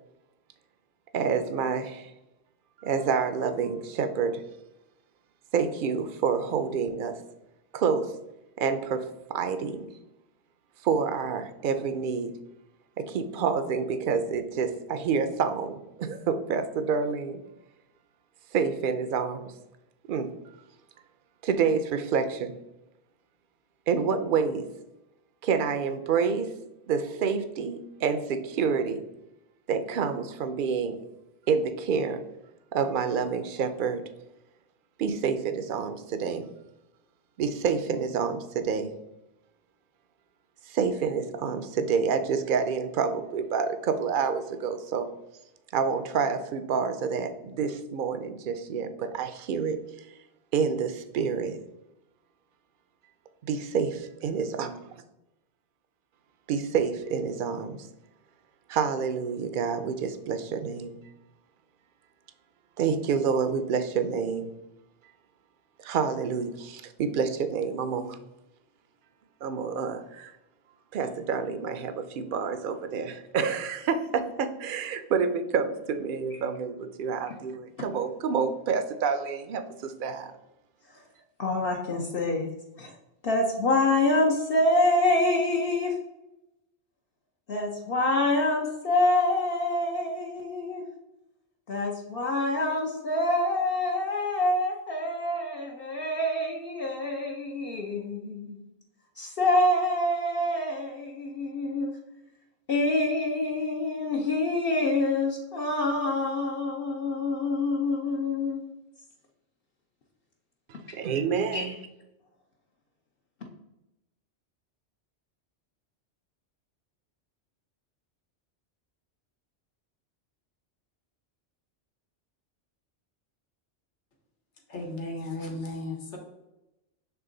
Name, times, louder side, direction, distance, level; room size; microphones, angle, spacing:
voice 1, 1.1-2.1 2.8-4.4 5.5-7.2 7.7-8.2 8.6-9.9 10.8-12.3 13.0-17.4 18.5-19.5 20.1-20.3 21.4-22.6 23.9-24.7 25.4-26.6 26.9-29.0 29.7-31.0 31.5-32.2 32.7-34.1 35.0-36.5 37.4-39.0 40.7-45.1 45.7-49.8 50.5-51.6 53.4-54.7 56.5-57.9 58.7-61.0 62.8-64.5 65.8-68.2 69.4-70.3 70.9-80.3 110.7-111.8, right 6 dB, 60° right, 0.7 m, -28 dB
voice 2, 81.4-82.9 83.2-85.9 87.5-90.9 91.7-98.7 99.2-101.9 102.7-108.7 111.5-111.7, left 2 dB, 60° left, 0.9 m, -26 dB
voice 3, 124.7-126.2, left 2 dB, 90° left, 1.5 m, -35 dB
7.0 x 3.5 x 3.8 m
omnidirectional pair, 1.2 m